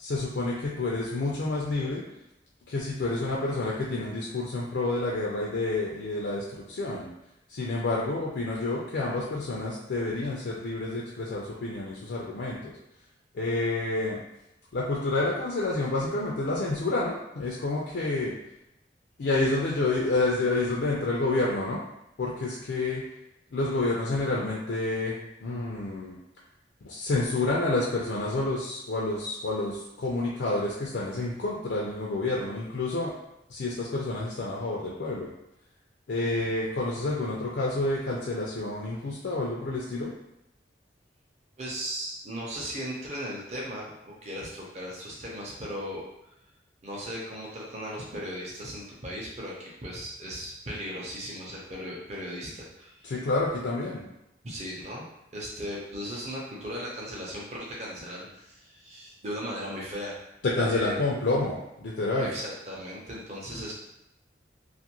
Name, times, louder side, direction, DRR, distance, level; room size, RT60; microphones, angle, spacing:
voice 1, 0.0-2.0 2.7-7.1 7.5-12.7 13.3-14.2 14.7-18.3 19.2-21.8 22.2-23.0 23.5-26.2 26.8-33.1 33.5-35.3 36.1-40.1 53.0-54.1 60.4-62.3, left 2 dB, 75° left, -4 dB, 0.4 m, -29 dB
voice 2, 41.6-46.0 46.8-53.1 54.4-55.0 55.3-60.2 60.6-61.1 62.2-63.7, equal, 40° right, -4 dB, 0.7 m, -37 dB
2.5 x 2.5 x 2.9 m, 0.85 s
head